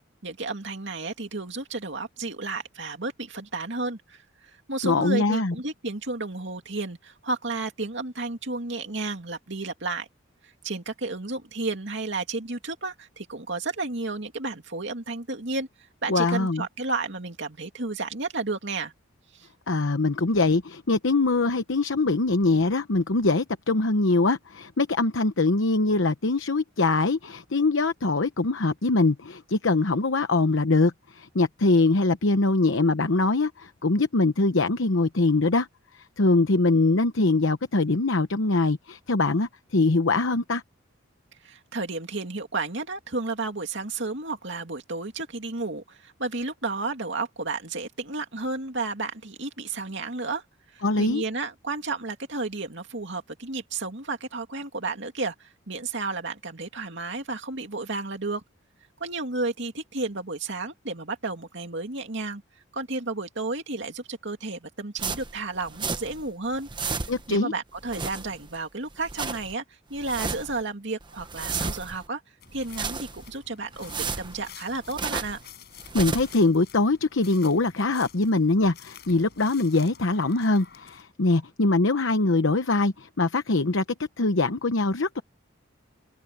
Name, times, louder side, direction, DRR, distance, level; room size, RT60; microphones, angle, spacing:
voice 1, 0.2-10.1 10.4-15.7 16.0-18.9 19.3-19.5 41.4-58.4 59.0-62.4 62.7-66.7 67.3-72.2 72.5-75.4, right 3 dB, 60° right, 2.6 m, -32 dB
voice 2, 4.8-5.5 16.1-16.6 19.7-35.7 35.9-40.6 50.8-51.2 67.1-67.5 75.9-83.8 84.2-85.2, left 3 dB, 70° left, 1.0 m, -23 dB
sound 1, 65.0-66.3 66.5-67.4 67.8-68.6 68.9-69.5 69.9-70.6 71.0-72.1 72.5-73.3 73.7-75.4 75.8-76.4, right 4 dB, 25° right, 1.1 m, -33 dB
sound 2, 72.4-81.0, left 8 dB, 55° left, 6.7 m, -49 dB
open air
head